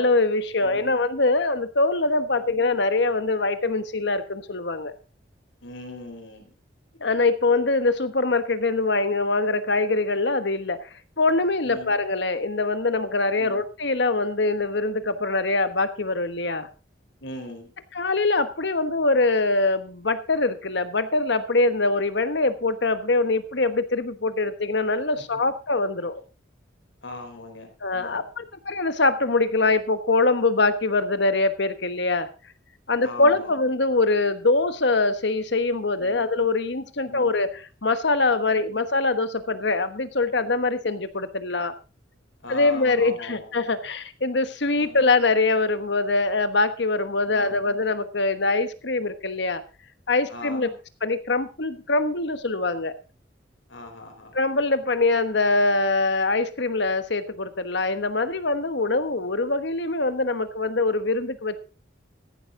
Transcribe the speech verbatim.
நல்ல ஒரு விஷயம். ஏன்னா வந்து அந்த தோல்ல தான் பார்த்தீங்கன்னா, நெறைய வந்து வைட்டமின் சிலாம் இருக்குன்னு சொல்லுவாங்க. ம். ஆனா, இப்ப வந்து இந்த சூப்பர் மார்க்கெட்லேருந்து வாங்கி வாங்குற காய்கறிகள்ல அது இல்ல. இப்போ ஒண்ணுமே இல்ல ம். பாருங்களேன். இந்த வந்து நமக்கு நெறைய ம். ரொட்டிலாம் வந்து இந்த விருந்துக்கு அப்புறம் நெறைய பாக்கி வரும் இல்லையா? ம். காலையில அப்படியே வந்து ஒரு பட்டர் இருக்குல்ல, பட்டர்ல அப்படியே இந்த ஒரு வெண்ணெய போட்டு அப்படியே ஒண்ணு இப்டி அப்படியே திருப்பி போட்டு எடுத்தீங்கன்னா, நல்லா சாஃப்ட்டா வந்துரும். ஆமாங்க. அ ம். அப்ப இந்த மாரி அத சாப்பிட்டு முடிக்கலாம். இப்போ குழம்பு பாக்கி வருது நெறைய பேருக்கு இல்லையா? அந்த ஆமா. குழம்ப வந்து ஒரு தோசை செய் செய்யும்போது, ம். அதுல ஒரு இன்ஸ்டன்ட்டா ம். ஒரு மசாலா மாரி, மசாலா தோசை பண்றேன் அப்படின்னு சொல்லிட்டு அந்த மாரி செஞ்சு குடுத்துடலாம். ஆ, அதே மாரி ஆமாமா. இந்த ஸ்வீட் ம். எல்லாம் நெறைய வரும்போது, அ பாக்கி வரும்போது, அத ஆ. வந்து நமக்கு இந்த ஐஸ்கிரீம் இருக்கு இல்லையா? ஆ. ஐஸ்கிரீம்ல மிக்ஸ் பண்ணி கிரம்பிள் கிரம்பிள்னு சொல்லுவாங்க. ஆஹஹா. கிரம்பிள்டு பண்ணி அந்த ஐஸ்கிரீம்ல சேர்த்து குடுத்துடலாம். இந்த மாதிரி வந்து உணவு ஒரு வகையிலயுமே வந்து நமக்கு வந்து ஒரு விருந்துக்கு வச்சு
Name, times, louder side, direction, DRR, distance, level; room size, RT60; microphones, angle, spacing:
voice 1, 0.0-4.9 7.0-10.9 11.2-16.7 17.9-26.2 27.8-32.3 32.9-41.7 42.5-49.6 50.1-50.7 51.0-52.9 54.3-61.6, left 3 dB, 65° left, 11 dB, 1.2 m, -23 dB
voice 2, 5.6-6.5 11.6-11.9 13.4-13.6 17.2-17.7 25.1-25.2 27.0-28.2 33.0-33.5 36.0-36.2 37.0-37.3 38.5-38.7 42.4-43.7 44.7-45.0 47.3-47.6 50.3-50.8 53.7-54.3, left 2 dB, 85° left, 5 dB, 4.1 m, -40 dB
14.5 x 11.5 x 3.8 m, 0.33 s
head